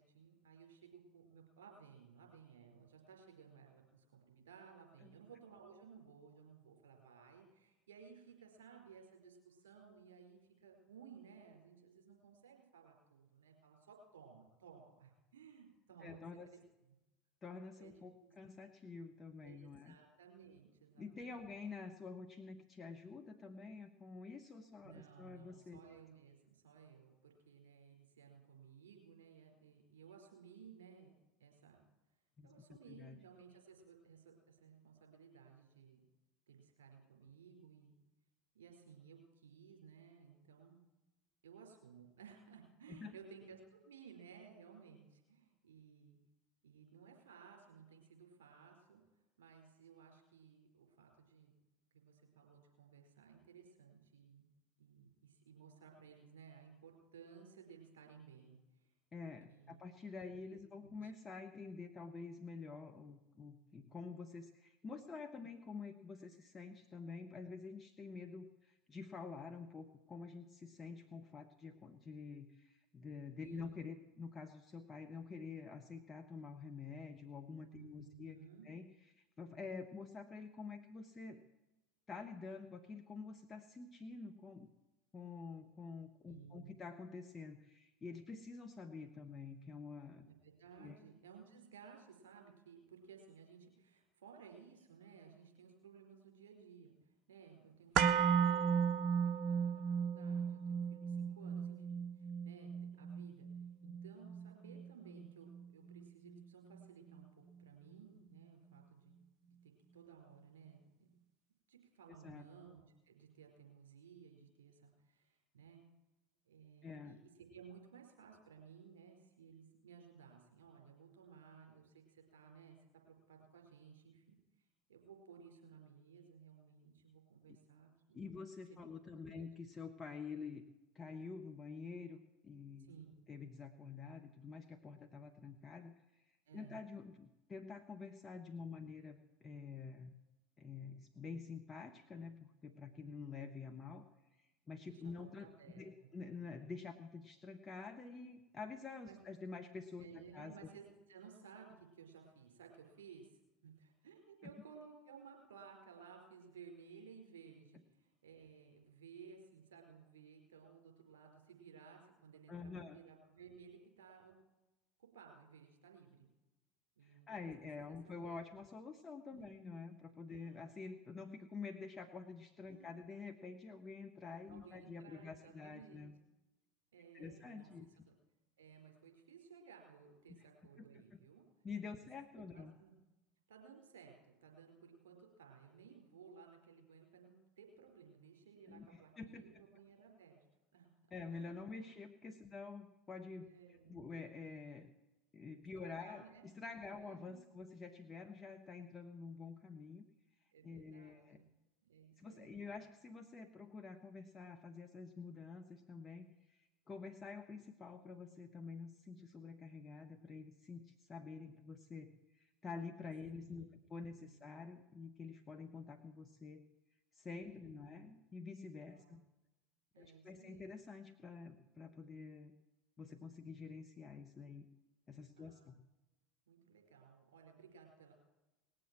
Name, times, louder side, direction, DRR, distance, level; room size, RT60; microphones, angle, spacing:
voice 1, 0.0-16.6 17.8-18.3 19.4-21.4 24.8-31.8 32.4-36.0 36.5-37.9 38.5-40.8 41.4-46.2 46.6-51.6 51.9-54.5 54.8-58.9 59.5-59.8 60.2-61.1 73.4-73.7 77.7-78.7 86.3-86.8 90.2-102.7 103.0-103.5 103.8-107.3 107.6-109.2 109.6-111.1 111.7-115.9 116.4-122.8 123.1-124.4 124.9-128.3 128.7-128.8 129.2-129.4 132.8-133.1 136.5-136.8 144.8-146.1 149.0-149.2 150.0-153.3 153.6-164.4 165.0-166.3 167.0-167.5 167.8-168.4 169.3-169.5 170.3-170.6 172.7-173.0 174.5-176.1 176.9-177.7 178.1-178.2 178.6-181.7 182.0-182.1 182.3-182.9 183.5-190.4 190.7-190.9 191.3-191.9 193.4-194.1 195.8-196.4 196.8-197.6 200.5-201.5 201.8-202.8 213.2-213.8 214.1-214.4 217.4-218.1 218.9-219.2 219.9-220.7 225.4-225.7 226.5-228.1, right 7 dB, 70° right, 3 dB, 4.4 m, -59 dB
voice 2, 16.0-16.5 17.4-20.0 21.0-25.8 32.4-32.5 32.9-33.2 42.9-43.1 59.1-81.4 82.1-84.7 85.1-90.3 90.8-91.0 112.2-112.5 116.8-117.2 128.1-130.6 130.9-132.2 132.4-132.9 133.3-135.9 136.5-140.2 140.6-144.1 144.4-145.5 145.8-150.5 162.5-163.0 167.0-176.1 177.1-178.1 180.3-180.4 180.8-181.2 181.6-182.8 188.7-189.4 191.1-193.5 193.9-194.9 195.3-200.0 200.6-201.4 202.2-216.7 217.1-219.2 220.0-222.6 223.0-224.7 225.1-225.8, left 4 dB, 25° left, 5 dB, 1.1 m, -49 dB
sound 1, 97.9-106.0 106.3-106.4, right 7 dB, 50° right, 0.8 m, -35 dB
19.5 x 7.7 x 7.5 m, 1.0 s
figure-of-eight pair, 75°, 0 cm